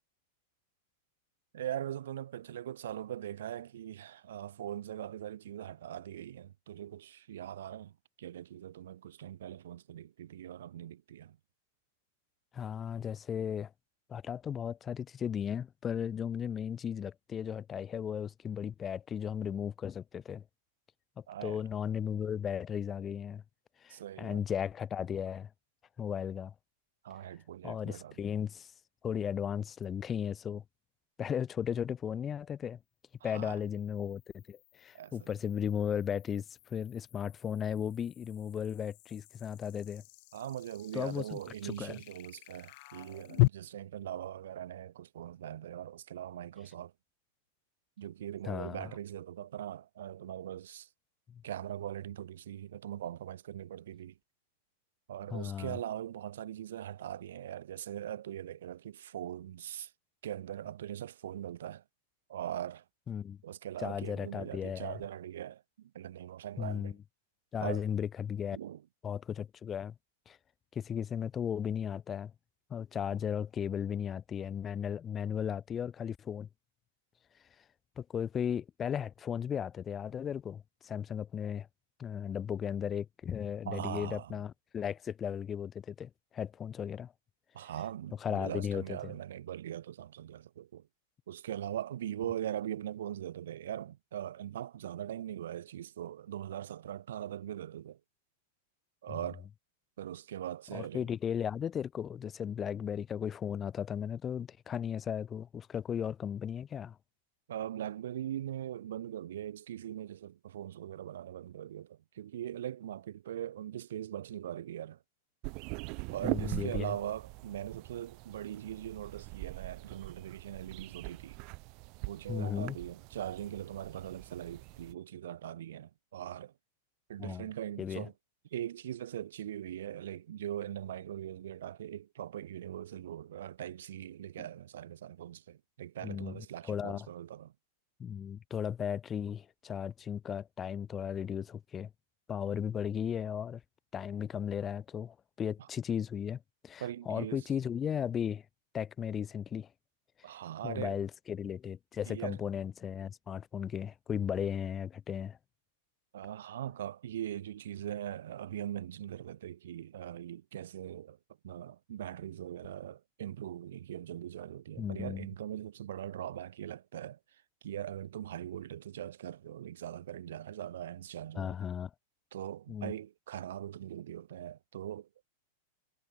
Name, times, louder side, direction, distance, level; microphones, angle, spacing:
voice 1, 1.5-11.4 21.3-21.6 23.9-24.4 27.0-28.1 33.2-33.6 34.9-35.3 40.3-46.9 48.0-50.9 51.4-54.1 55.1-59.9 60.2-61.8 62.3-62.8 63.4-66.9 67.6-67.9 68.5-68.8 83.7-84.4 87.5-90.9 91.3-98.0 99.0-99.5 100.0-101.1 107.5-115.0 116.1-121.4 122.0-126.5 127.1-128.1 128.5-137.5 146.8-147.5 150.2-151.0 152.1-152.4 156.1-161.2 161.4-167.2 167.6-171.5 172.3-175.1, right 11 dB, 80° right, 3.4 m, -41 dB
voice 2, 12.5-13.7 14.1-20.4 21.2-23.4 23.8-25.5 26.0-26.5 27.6-28.7 29.0-30.6 31.2-32.8 33.2-40.0 40.9-42.0 48.4-48.9 51.3-51.4 55.3-55.8 63.1-63.4 63.8-65.0 66.6-67.0 67.5-68.6 69.0-69.9 70.3-70.4 70.7-72.3 72.7-76.5 78.0-81.7 82.0-87.1 88.2-89.1 100.7-107.0 116.2-117.0 122.3-122.8 127.2-127.5 127.8-128.1 134.4-134.5 136.0-137.1 138.0-141.9 142.3-143.6 143.9-148.4 148.7-149.7 150.6-155.4 164.8-165.3 171.3-171.9 172.7-172.9, left 8 dB, 20° left, 2.7 m, -36 dB
sound 1, 29.8-29.9 33.3-43.5, left 29 dB, 45° left, 2.6 m, -38 dB
sound 2, 115.4-124.9, right 35 dB, 40° right, 0.7 m, -42 dB
supercardioid pair, 155°, 0 cm